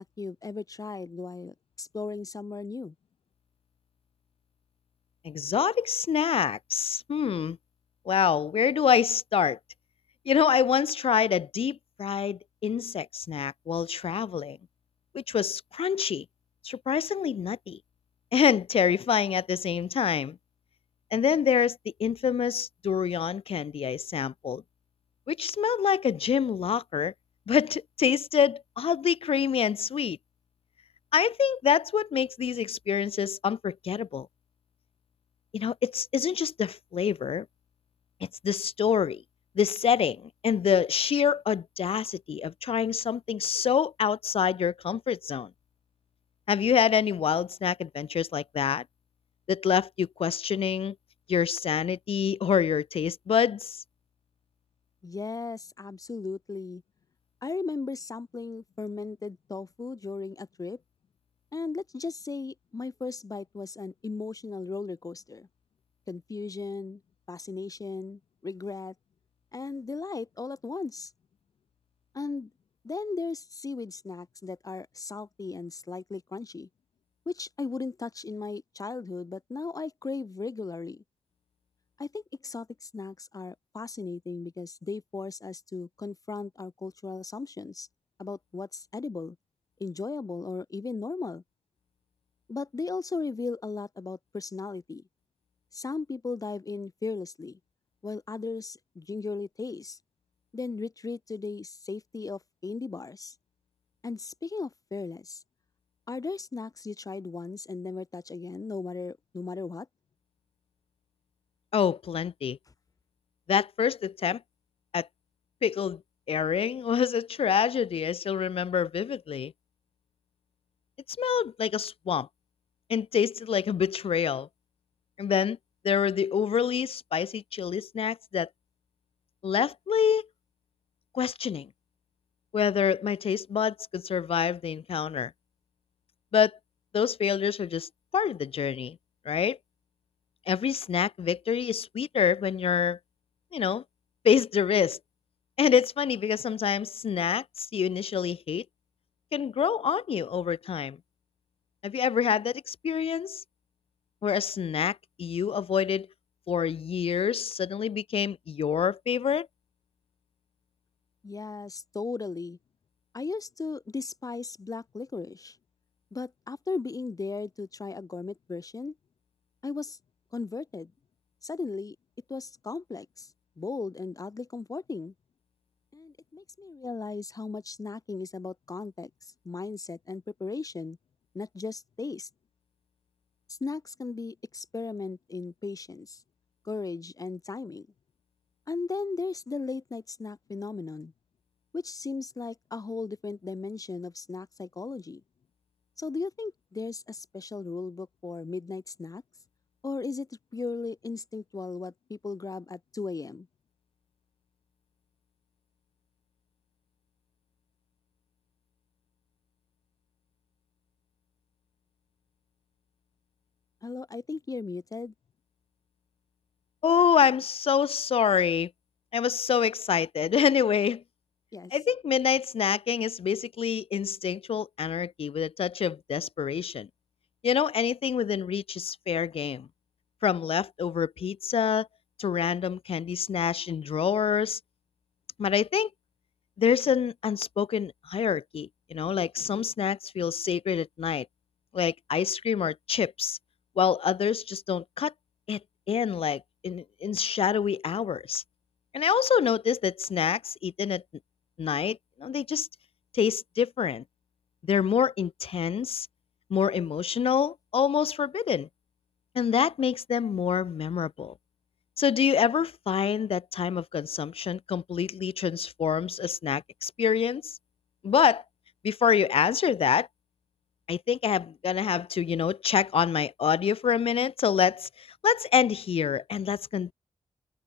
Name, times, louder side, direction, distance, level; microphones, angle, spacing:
voice 1, 0.0-2.9 55.0-56.8 57.4-60.8 61.5-65.5 66.1-67.0 67.3-68.9 69.5-71.1 72.1-72.5 72.8-76.7 77.3-81.0 82.0-87.9 88.2-89.4 89.8-91.4 92.5-95.0 95.7-97.6 98.0-100.0 100.5-103.3 104.0-105.4 106.1-109.9 161.2-162.6 163.1-165.6 166.1-168.9 169.6-170.0 170.3-170.9 171.4-172.0 172.3-173.3 173.6-175.1 175.9-181.0 181.3-182.3 183.5-186.2 186.6-187.9 188.7-191.1 191.7-195.2 196.0-199.2 199.8-203.5 213.8-215.1 221.5-221.7, left 4 dB, 35° left, 1.3 m, -36 dB
voice 2, 5.2-7.6 8.1-9.6 10.3-14.6 15.1-16.2 16.6-17.8 18.3-20.4 21.1-24.6 25.3-27.1 27.5-30.2 31.1-34.3 35.5-37.5 38.2-39.2 39.6-45.5 46.5-48.8 49.5-50.9 51.3-53.8 111.7-112.6 113.5-114.4 114.9-115.1 115.6-116.0 116.3-119.5 121.2-122.3 122.9-124.5 125.2-125.6 125.8-128.5 129.4-130.3 131.1-131.7 132.5-135.3 136.3-136.6 136.9-139.0 139.3-139.6 140.5-143.0 143.5-143.8 144.2-145.0 145.6-148.6 149.3-151.0 151.8-153.4 154.2-156.1 156.5-159.5 216.8-218.7 219.1-221.0 221.7-226.9 227.4-229.7 230.2-231.9 232.2-234.6 235.4-235.9 236.6-241.3 241.7-243.4 243.8-245.1 245.5-245.6 245.9-248.4 248.9-251.0 251.6-252.7 253.1-254.0 254.7-256.1 256.5-258.7 259.3-261.3 262.0-267.6 268.0-268.4 268.8-270.1 270.9-276.9, left 8 dB, 65° left, 0.6 m, -26 dB
wide cardioid pair, 130°, 10 cm